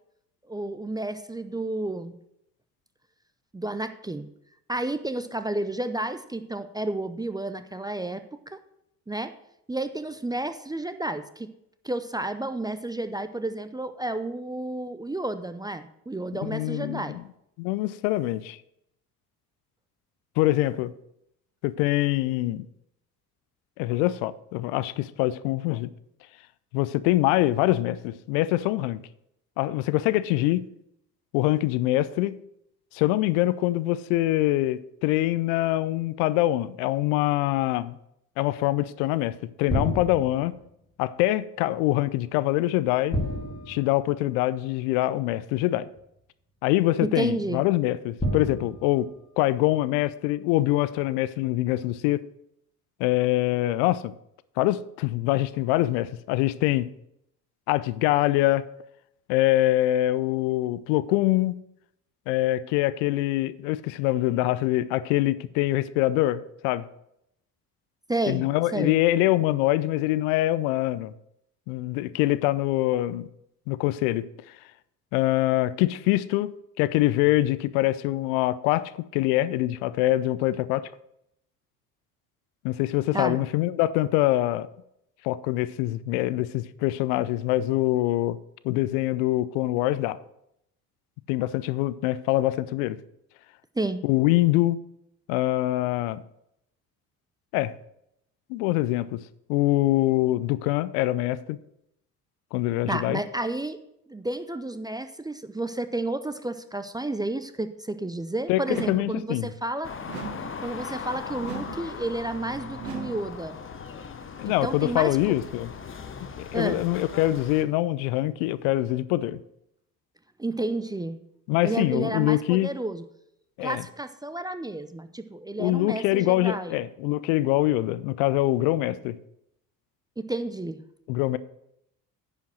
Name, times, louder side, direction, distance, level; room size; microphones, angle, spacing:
voice 1, 0.5-2.1 3.5-4.3 4.7-8.6 9.1-9.3 9.7-11.5 11.8-17.2 47.0-47.7 68.1-68.4 68.7-68.9 83.1-83.4 93.8-94.0 102.9-103.8 104.1-109.9 110.6-113.6 114.6-115.3 116.5-116.8 120.4-121.2 121.6-123.0 123.6-126.8 130.2-130.8, right 2 dB, 10° right, 0.5 m, -31 dB
voice 2, 16.3-17.2 17.6-18.6 20.4-20.9 21.6-22.7 23.8-25.9 26.7-29.0 29.6-30.6 31.3-32.4 32.9-38.0 38.4-40.5 41.0-43.2 43.7-45.9 46.6-49.1 49.4-52.2 53.0-54.1 54.6-56.9 57.7-58.7 59.3-61.6 62.3-66.8 68.3-71.1 71.7-73.3 73.7-74.2 75.1-80.9 82.6-84.7 85.2-88.4 88.6-90.2 91.3-93.0 94.0-94.8 95.3-96.2 97.5-97.7 98.5-99.2 99.5-101.6 102.5-103.2 108.5-109.5 114.4-115.7 116.4-119.4 121.5-122.7 123.6-123.8 125.6-129.2 131.1-131.4, left 16 dB, 65° left, 0.6 m, -24 dB
sound 1, 39.7-40.7 43.1-44.8 45.9-46.0 48.2-49.9, equal, 10° left, 2.8 m, -32 dB
sound 2, 108.7-109.2 110.1-110.6 111.4-111.9 112.8-113.3, right 7 dB, 75° right, 1.4 m, -37 dB
sound 3, 109.8-117.6, left 6 dB, 25° left, 0.9 m, -39 dB
10.0 x 5.1 x 6.3 m
hypercardioid pair, 55°, 47 cm